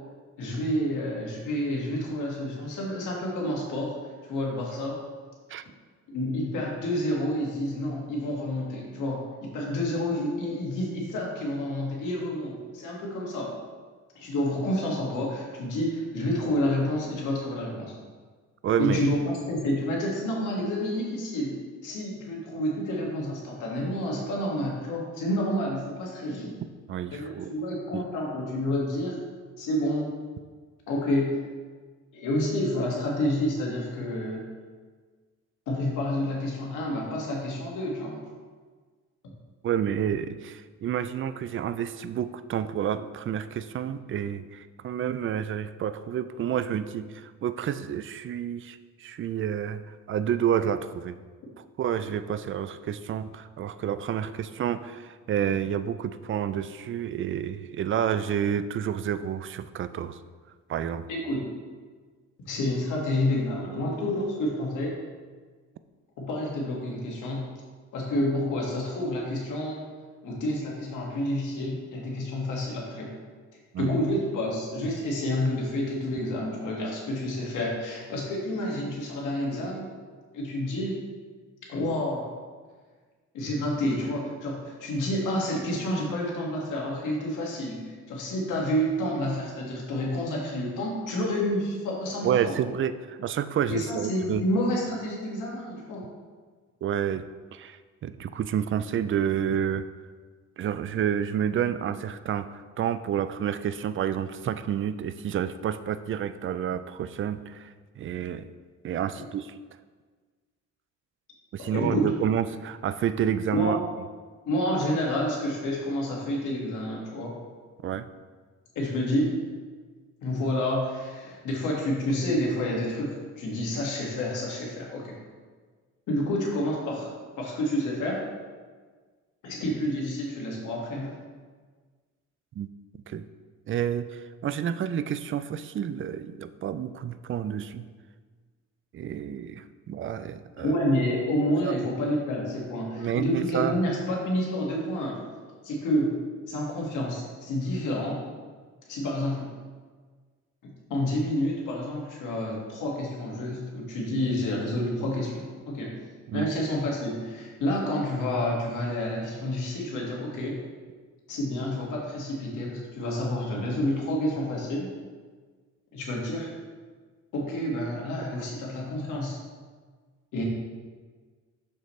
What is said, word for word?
Je vais, heu, je vais je vais trouver la solution. C'est un peu c'est un peu comme en sport, tu vois le Barça, ils ils perdent deux zéro, ils se disent: «Non, ils vont remonter», tu vois? Ils perdent deux zéro, ils ils ils disent ils savent qu'ils vont remonter et ils remontent. C'est un peu comme ça. Tu dois avoir confiance en toi, tu te dis: «Je vais trouver la réponse» et tu vas trouver la réponse Ouais, et tu mais dois pas stresser. Tu vas dire: «C'est normal, l'examen est difficile». Si tu veux trouver toutes les réponses instantanément, c'est pas normal, tu vois? C'est normal, il faut pas stresser. oui, il Tu faut tu dois être il content, tu dois te dire: «C'est bon, OK». Et aussi, il faut la stratégie, c'est-à-dire que on n'arrive pas à résoudre la question un, bah, passe à la question deux, tu vois? ouais, mais imaginons que j'ai investi beaucoup de temps pour la première question et quand même, heu, j'arrive pas à trouver. Pour moi, je me dis: «Ouais, presque, je suis je suis, heu, à deux doigts de la trouver. Pourquoi je vais passer à l'autre question alors que la première question, heu, il y a beaucoup de points dessus et et là, j'ai toujours zéro sur quatorze, par exemple». Écoute, c'est une stratégie d'examen. Moi, toujours ce que je conseille, faut pas rester bloqué une question, parce que pourquoi? Ça se trouve, la question où tu es, c'est la question la plus difficile. Il y a des questions faciles après. Du coup, Mmh. juste passe, juste essayer un peu de feuilleter tout l'examen, tu regardes ce que tu sais faire. Parce que imagine, tu sors d'un examen et tu te dis: «Waouh, j'ai raté», tu vois? Genre, tu te dis: «Ah, cette question, j'ai pas eu le temps de la faire», alors qu'elle était facile. Genre, si tu avais eu le temps de la faire, c'est-à-dire tu aurais consacré le temps, tu l'aurais eu fa sans Ouais, c'est problème. vrai. À chaque fois, Et ça, j'essaie c'est une de mauvaise stratégie d'examen, tu vois? ouais, du coup, tu me conseilles de genre, je je me donne un certain temps pour la première question, par exemple cinq minutes et si j'arrive pas, je passe direct à la prochaine et et ainsi de suite. Ou sinon, je Écoute, commence à feuilleter l'examen. moi moi, en général, ce que je fais, je commence à feuilleter l'examen, tu vois? Ouais, Et je me dis: «Voilà». Des fois, tu tu sais, des fois, il y a des trucs, tu dis: «Ça, je sais faire, ça, je sais faire». OK. Du coup, tu commences par par ce que tu sais faire. Ce qui est plus difficile, tu le laisses pour après. mmh, OK. Et en général, les questions faciles, heu, il y a pas beaucoup de points dessus et bah, heu, Ouais, mais au moins, ça il faut pas les perdre, ces points. Et mais de mais toutes les ça manières, c'est pas qu'une histoire de points, c'est que c'est en confiance. C'est différent. Si par exemple, en dix minutes, par exemple, tu as trois questions juste, où tu dis: «J'ai résolu trois questions». OK. Même mmh, si elles sont faciles. Là, quand tu vas tu vas aller à la question difficile, tu vas dire: «OK, c'est bien, tu vas pas te précipiter parce que tu vas savoir que tu as résolu trois questions faciles» et tu vas te dire: «OK, ben, là, aussi, tu as de la confiance». Et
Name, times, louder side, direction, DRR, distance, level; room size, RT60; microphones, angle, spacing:
voice 1, 0.4-3.9 4.2-5.0 6.1-13.5 14.2-17.9 18.8-21.6 21.8-26.6 27.1-29.2 29.6-30.1 30.9-31.4 32.1-34.4 35.7-38.2 61.1-61.4 62.4-64.9 66.2-67.4 67.9-69.8 70.2-73.1 73.8-79.9 80.3-81.0 81.7-82.3 83.3-92.5 93.7-96.1 111.6-112.1 113.5-113.8 114.5-117.3 118.8-119.3 120.2-125.2 126.1-127.1 127.4-128.3 129.4-131.2 140.6-145.2 145.6-146.1 146.5-148.2 148.9-149.5 150.6-155.9 156.3-160.6 161.3-164.9 165.9-166.5 167.3-169.4 170.3-170.4, left 1 dB, 85° left, -2 dB, 1.8 m, -29 dB
voice 2, 18.6-19.0 26.6-27.5 27.9-28.1 39.6-51.1 51.6-60.2 60.7-61.1 73.7-73.9 92.2-94.4 96.8-99.9 100.6-108.5 108.8-109.6 111.5-113.8 117.8-118.1 132.6-132.7 133.1-133.3 133.7-137.9 138.9-140.8 141.6-141.8 143.0-143.8 156.3-156.5, right 9 dB, 45° right, 13 dB, 0.4 m, -29 dB
6.9 x 6.5 x 3.2 m, 1.5 s
cardioid pair, 90°, 30 cm